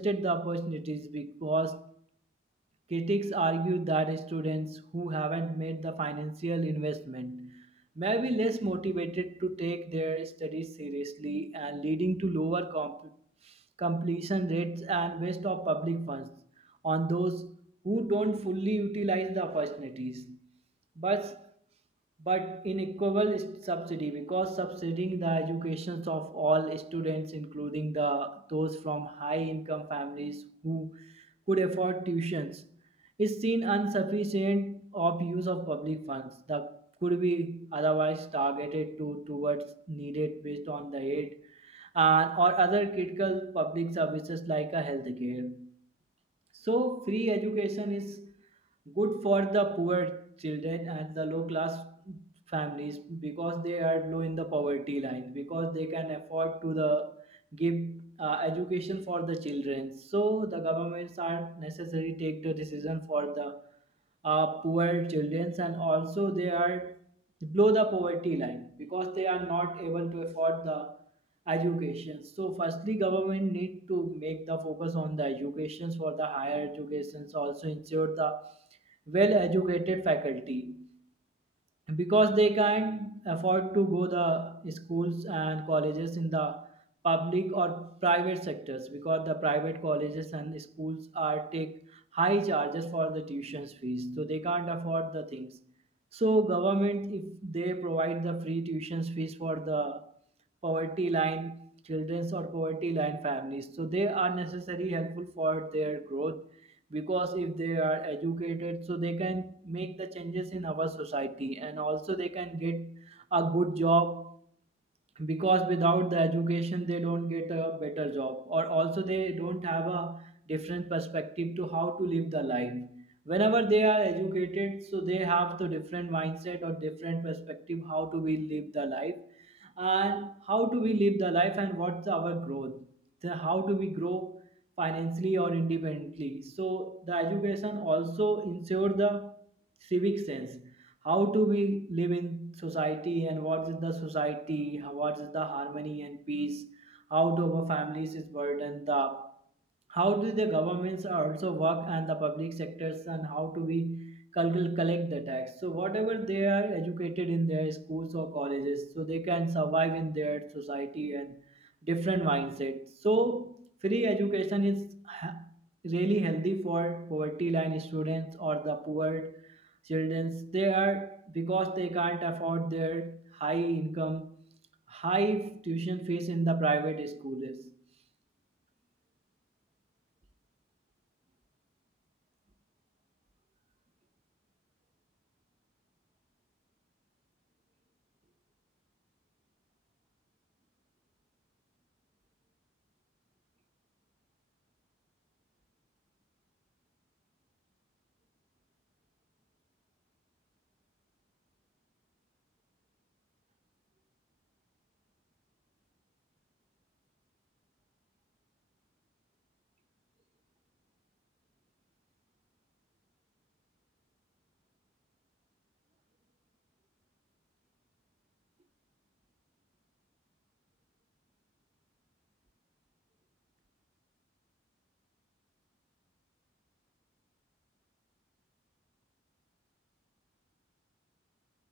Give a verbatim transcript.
the opportunities because critics argue that students who haven't made the financial investment may be less motivated to take their studies seriously and leading to lower comp- completion rates and waste of public funds on those who don't fully utilize the opportunities. But but in equal subsidy because subsidizing the educations of all students including the those from high income families who could afford tuitions is seen insufficient of use of public funds that could be otherwise targeted to towards needed based on the aid and or other critical public services like a healthcare. So free education is good for the poor children and the low class families because they are low in the poverty line because they can afford to the give uh, education for the children. So the governments are necessary take the decision for the uh, poor children and also they are below the poverty line because they are not able to afford the education. So firstly government need to make the focus on the educations for the higher educations also ensure the well educated faculty because they can afford to go the schools and colleges in the public or private sectors because the private colleges and schools are take high charges for the tuition fees so they can't afford the things. So government if they provide the free tuition fees for the poverty line children's or poverty line families so they are necessarily helpful for their growth because if they are educated so they can make the changes in our society and also they can get a good job because without the education they don't get a better job or also they don't have a different perspective to how to live the life. Whenever they are educated so they have the different mindset or different perspective how to we live the life and how to we live the life and what's our growth the how do we grow financially or independently. So the education also ensure the civic sense how do we live in society and what is the society how- what is the harmony and peace how do our families is burdened the how do the governments also work and the public sectors and how do we cul- collect the tax so whatever they are educated in their schools or colleges so they can survive in their society and different mindset. So free education is ha- really healthy for poverty line students or the poor children they are because they can't afford their high income high tuition fees in the private schools.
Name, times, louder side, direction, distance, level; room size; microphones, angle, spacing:
voice 1, 0.0-1.8 2.9-7.7 8.0-13.1 13.8-16.4 16.8-17.5 17.8-20.4 21.0-21.5 22.3-32.6 33.2-45.7 46.5-48.3 48.9-52.2 52.5-57.1 57.5-63.6 64.2-67.0 67.4-71.0 71.5-78.5 79.1-80.9 81.9-86.7 87.0-91.8 92.1-95.5 96.1-100.1 100.6-106.4 106.9-114.4 115.2-129.3 129.6-132.9 133.2-134.4 134.8-139.4 139.8-140.7 141.0-149.3 149.9-161.4 161.8-163.5 163.8-165.5 165.8-169.4 169.9-174.3 174.9-177.7, right 2 dB, 35° right, 0.6 m, -30 dB
11.5 x 9.2 x 6.9 m
head